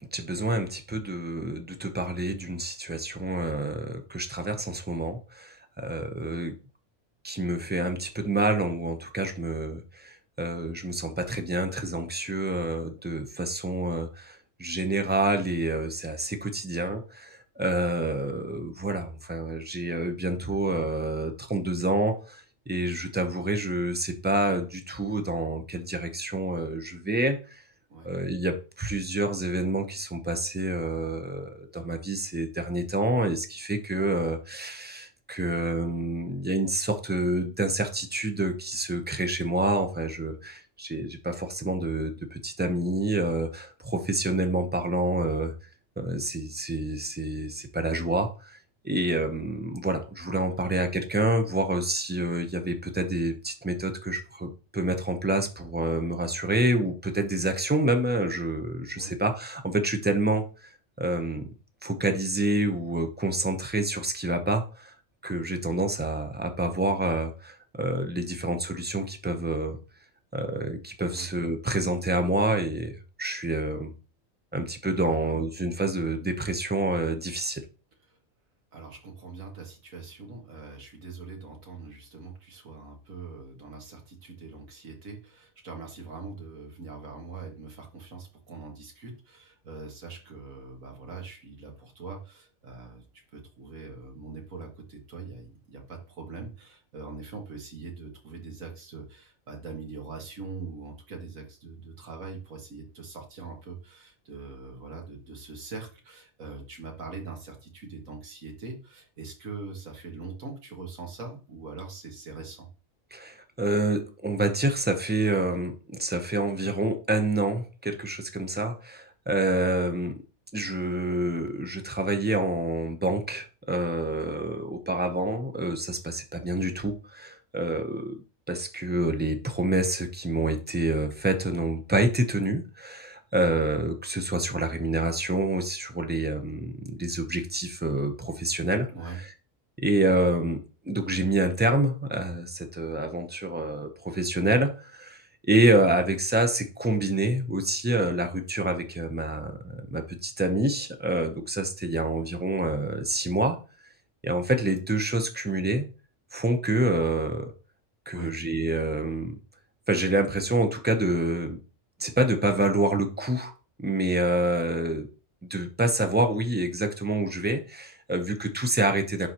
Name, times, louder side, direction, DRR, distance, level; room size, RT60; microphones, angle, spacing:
voice 1, 0.1-6.5 7.2-27.4 28.0-45.5 46.0-48.6 48.8-60.5 61.0-61.5 61.8-64.9 65.2-69.8 70.3-73.9 74.5-77.6 113.1-120.1 120.5-128.2 128.5-138.9 139.8-140.6 140.9-145.2 145.5-153.6 154.2-155.9 156.3-157.5 158.1-159.4 159.9-161.6 162.0-163.5 163.8-165.1 165.5-169.3, right 1 dB, 10° right, 7 dB, 0.5 m, -27 dB
voice 2, 78.7-93.0 93.3-112.7 138.9-139.2 158.1-158.3, right 4 dB, 80° right, 2 dB, 2.1 m, -42 dB
11.0 x 4.0 x 2.9 m, 0.33 s
omnidirectional pair, 1.4 m